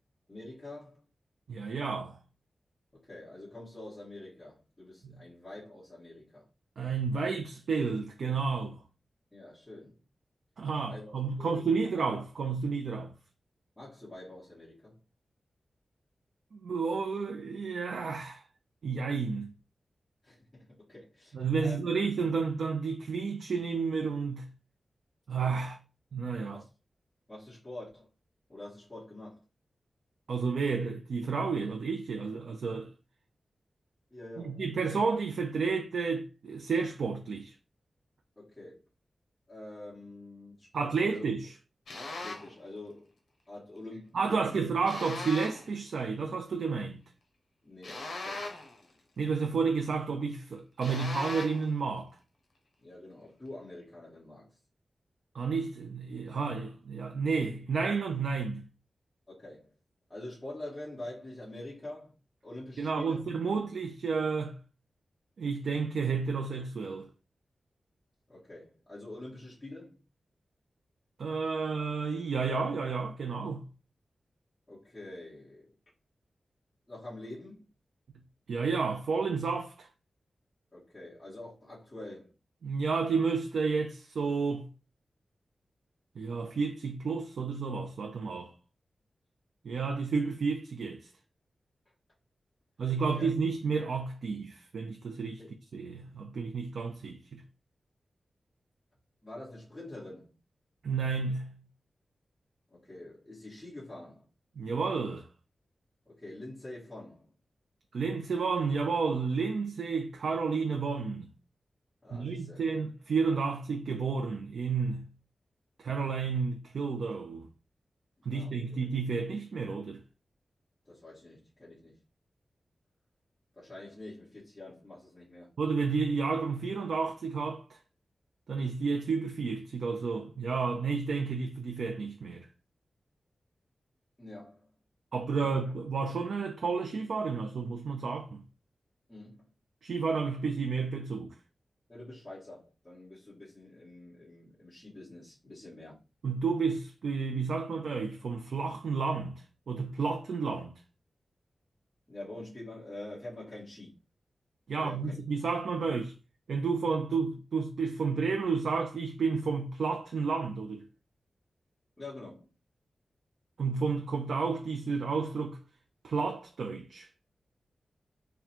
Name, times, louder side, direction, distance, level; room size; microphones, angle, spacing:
voice 1, 0.3-1.0 2.9-6.4 9.3-9.9 10.8-11.5 13.8-15.0 20.2-21.8 26.5-26.7 27.3-28.1 28.5-29.4 34.1-34.6 38.4-38.8 39.5-41.3 42.1-43.1 43.5-44.6 47.6-48.6 52.8-54.5 59.3-59.7 60.1-62.1 62.4-63.3 68.3-70.0 74.7-75.7 76.9-77.6 80.7-82.3 93.2-93.3 95.4-95.6 99.2-100.3 102.7-104.3 106.0-107.3 112.0-112.6 118.2-118.8 120.9-122.0 123.6-125.5 134.2-134.6 135.4-135.6 139.1-139.4 141.9-146.0 152.1-153.9 154.7-155.2 162.0-162.5, left 2 dB, 15° left, 1.5 m, -46 dB
voice 2, 1.5-2.2 5.0-5.2 6.8-8.8 10.6-13.1 16.5-18.4 18.8-19.5 21.3-24.5 25.3-25.8 26.1-26.6 30.3-32.9 34.4-37.5 40.7-41.5 44.1-47.0 49.2-52.1 55.3-58.7 62.8-64.6 65.4-67.1 71.2-73.6 78.5-79.9 82.6-84.7 86.2-88.5 89.6-91.1 92.8-95.4 95.7-97.4 100.8-101.5 104.6-105.3 107.9-111.3 112.1-115.1 115.8-117.5 118.3-120.0 125.6-127.8 128.5-132.5 135.1-138.4 139.8-141.3 146.2-150.8 154.7-156.1 156.5-160.9 163.6-165.6 166.0-167.1, right 5 dB, 80° right, 0.5 m, -31 dB
sound 1, 41.9-42.5 44.8-45.7 47.8-48.8 50.8-51.7, left 2 dB, 60° left, 0.9 m, -39 dB
3.7 x 2.2 x 4.3 m
wide cardioid pair, 145°, 0 cm